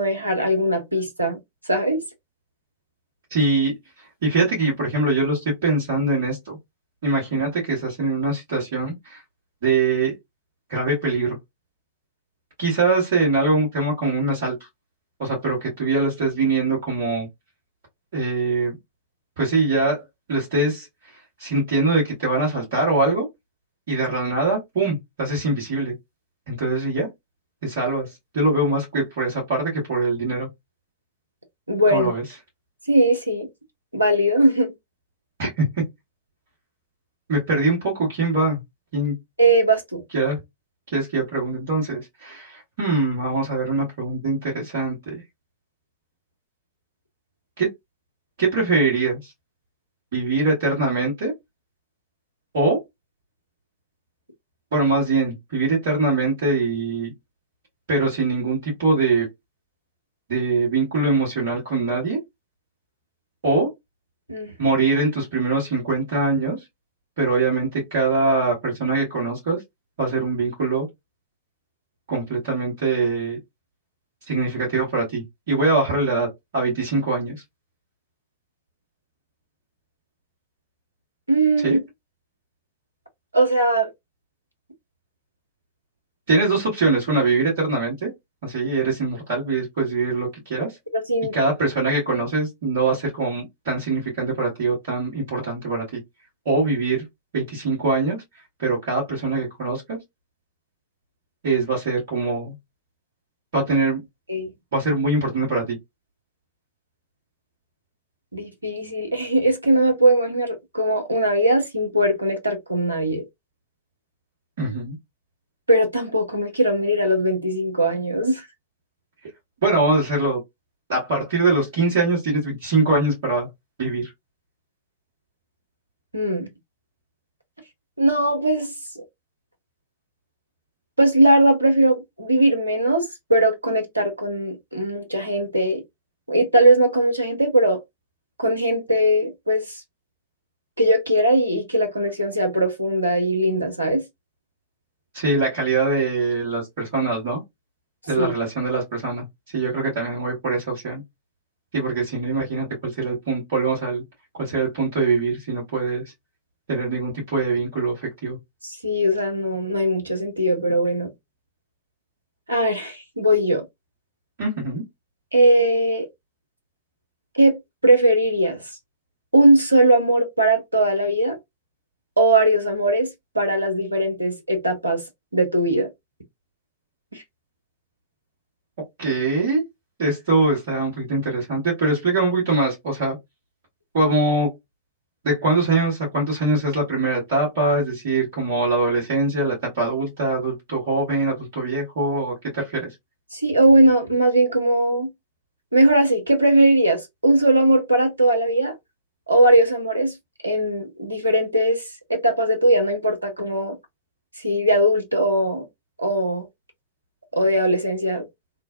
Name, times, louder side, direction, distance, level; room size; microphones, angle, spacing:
voice 1, 0.0-1.4 1.7-2.0 31.7-32.1 32.9-33.5 33.9-34.7 39.4-40.0 64.3-64.5 81.3-81.8 83.3-83.9 90.9-91.3 104.3-104.5 108.3-113.2 115.7-118.4 126.1-126.5 128.0-129.0 131.0-133.0 133.3-135.8 136.3-137.8 138.4-139.8 140.8-144.0 148.2-148.3 158.6-161.1 162.5-163.6 165.3-166.1 167.3-168.6 169.3-171.4 172.2-173.1 173.3-175.0 175.3-175.9 177.1-177.2 193.3-195.1 195.7-198.7 199.3-200.1 200.4-201.8 202.1-203.8 204.4-205.6 206.0-206.4 207.3-208.3, right 1 dB, 85° right, 0.9 m, -19 dB
voice 2, 3.3-3.7 4.2-6.6 7.0-9.2 9.6-10.1 10.7-11.4 12.6-14.5 15.2-17.3 18.1-18.8 19.4-20.0 20.3-20.9 21.4-23.3 23.9-25.9 26.5-27.1 27.6-28.1 28.3-30.5 31.9-32.2 35.4-35.8 37.3-38.6 38.9-39.1 40.1-40.4 40.9-45.2 47.6-47.7 48.4-49.3 50.1-51.3 52.5-52.8 54.7-57.1 57.9-59.3 60.3-62.2 63.4-63.7 64.6-66.6 67.2-69.6 70.0-70.9 72.1-73.4 74.3-76.3 76.5-77.3 81.6-81.8 86.3-88.1 88.4-90.8 91.3-96.0 96.4-97.0 97.3-98.2 98.6-100.0 101.4-102.5 103.5-104.0 104.7-105.8 114.6-115.0 119.6-120.4 120.9-123.5 123.8-124.1 145.1-147.4 148.1-149.3 149.5-151.0 151.7-154.0 154.4-156.0 156.7-158.4 164.4-164.8 179.0-179.6 180.0-183.2 183.9-184.5 185.2-192.9, right 3 dB, 60° right, 1.6 m, -22 dB
3.1 x 2.2 x 2.3 m
figure-of-eight pair, 90°, 0 cm